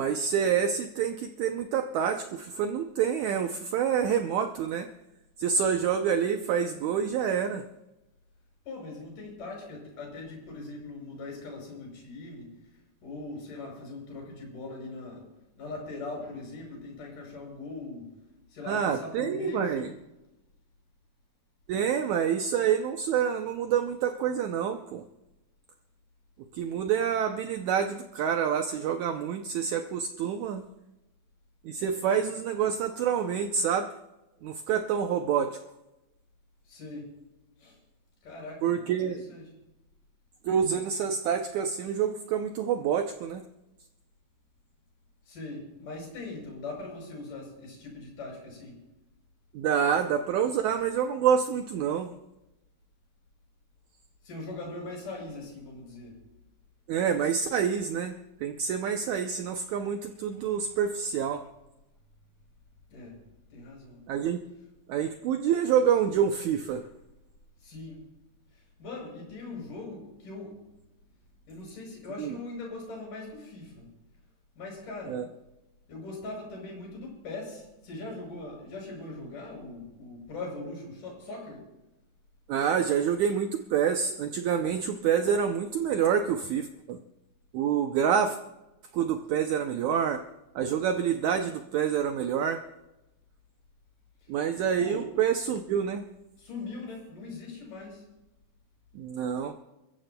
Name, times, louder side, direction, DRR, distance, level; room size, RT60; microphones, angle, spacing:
voice 1, 0.0-4.9 5.4-7.6 18.7-19.9 21.7-25.0 26.5-30.6 31.7-33.9 34.4-35.6 38.6-39.2 40.4-43.4 49.5-52.1 56.9-58.1 58.4-61.4 64.1-64.4 64.9-66.8 72.2-72.4 75.1-75.3 82.5-87.0 87.5-88.4 88.9-90.2 90.6-92.6 94.3-96.0 99.0-99.5, right 8 dB, 80° right, 6 dB, 1.7 m, -27 dB
voice 2, 8.7-12.5 13.0-15.3 15.6-18.1 18.5-19.9 36.7-37.1 37.6-37.8 38.2-39.4 45.3-48.8 54.2-56.2 62.9-63.2 63.5-64.0 67.6-68.0 68.8-70.6 71.5-73.9 74.6-75.2 75.9-81.6 86.0-86.1 94.8-95.1 96.4-98.0, left 2 dB, 65° left, -1 dB, 7.4 m, -40 dB
30.0 x 14.5 x 2.2 m, 0.97 s
omnidirectional pair, 4.1 m